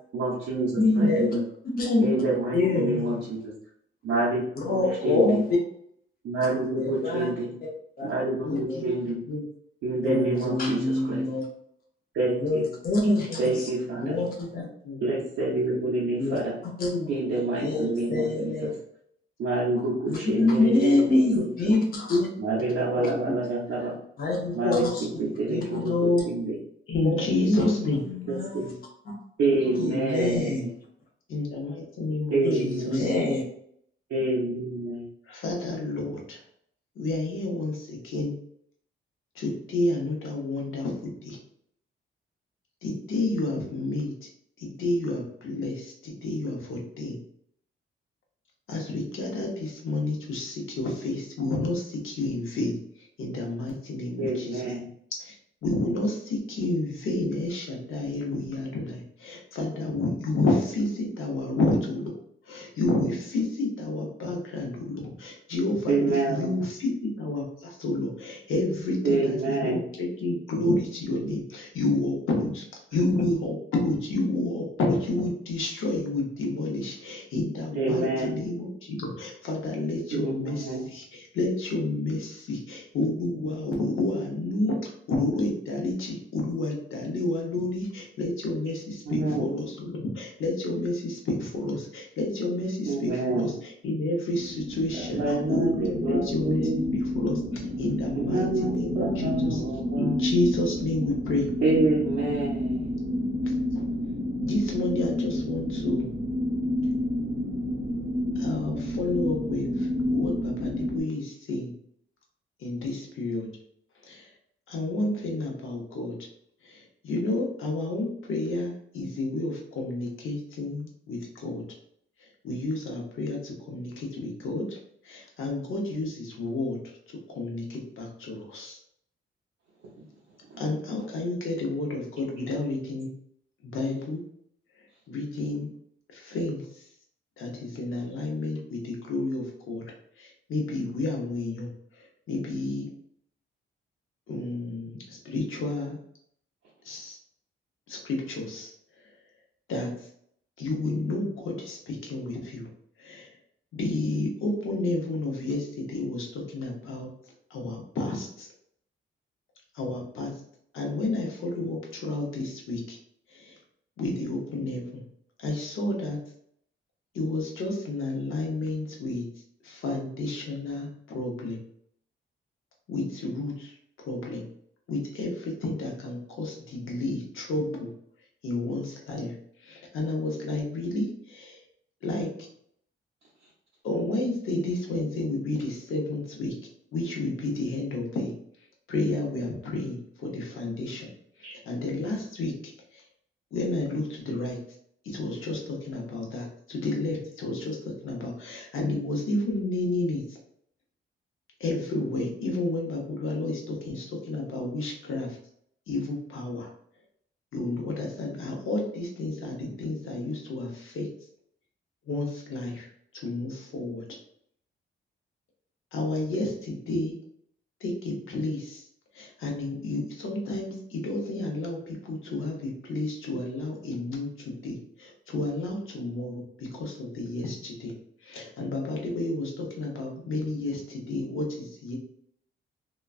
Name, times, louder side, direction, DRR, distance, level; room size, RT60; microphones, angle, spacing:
voice 1, 0.1-1.4 2.0-3.5 4.0-4.4 4.7-5.4 6.2-7.5 8.0-9.2 9.8-10.8 11.1-11.2 12.1-12.7 13.4-14.2 15.0-16.5 17.1-18.7 19.4-21.0 21.4-21.7 22.4-23.9 24.5-25.1 25.4-26.5 28.3-28.7 29.4-30.7 32.3-33.1 34.1-35.0 54.2-54.8 65.9-66.5 69.0-69.8 77.7-78.3 80.1-80.8 89.1-89.5 92.9-93.5 95.1-96.8 98.2-100.2 101.6-102.9 130.5-130.6 191.4-191.5, right 2 dB, 85° right, -6 dB, 0.7 m, -27 dB
voice 2, 0.8-1.3 1.8-2.1 2.5-3.2 4.6-5.6 6.8-7.3 8.0-8.1 8.5-8.9 10.0-11.4 12.4-13.7 14.0-14.6 16.2-16.4 16.8-17.1 17.6-18.7 20.1-22.3 22.9-23.4 24.2-25.1 25.5-26.2 27.0-28.7 29.1-29.2 29.7-30.6 32.4-33.4, left 2 dB, 45° left, -2 dB, 0.7 m, -25 dB
voice 3, 8.4-9.5 14.0-15.0 26.9-28.0 31.3-33.1 35.3-36.4 36.9-38.3 39.3-41.4 42.8-44.3 44.6-47.2 48.7-54.7 55.2-62.1 62.4-72.6 72.9-97.4 97.8-99.6 100.0-101.5 103.4-103.8 104.4-106.1 108.3-111.7 112.6-113.5 114.0-114.3 114.7-116.1 116.6-121.6 122.2-124.8 125.0-126.8 127.1-128.8 130.6-133.1 133.6-134.2 134.8-135.7 136.1-136.9 137.4-139.8 140.2-142.9 144.3-146.0 146.8-147.2 147.9-149.1 149.7-150.1 150.6-152.7 153.0-153.3 153.7-157.1 157.5-158.5 159.7-160.4 160.7-163.0 163.3-163.6 164.0-165.0 165.4-166.2 167.1-169.2 169.6-171.6 172.9-174.4 174.9-177.9 178.4-179.3 179.6-181.6 182.0-182.3 183.8-186.5 186.9-188.3 188.9-191.1 191.4-193.1 193.5-194.6 195.0-200.4 201.6-205.4 205.9-206.7 207.5-211.1 212.0-212.9 213.1-214.0 215.9-217.1 217.8-218.9 219.1-227.9 228.2-232.0, left 2 dB, 75° left, -1 dB, 0.9 m, -31 dB
sound 1, 94.3-111.0, left 1 dB, 45° right, 0.7 m, -30 dB
2.9 x 2.3 x 2.4 m, 0.67 s
wide cardioid pair, 135°, 21 cm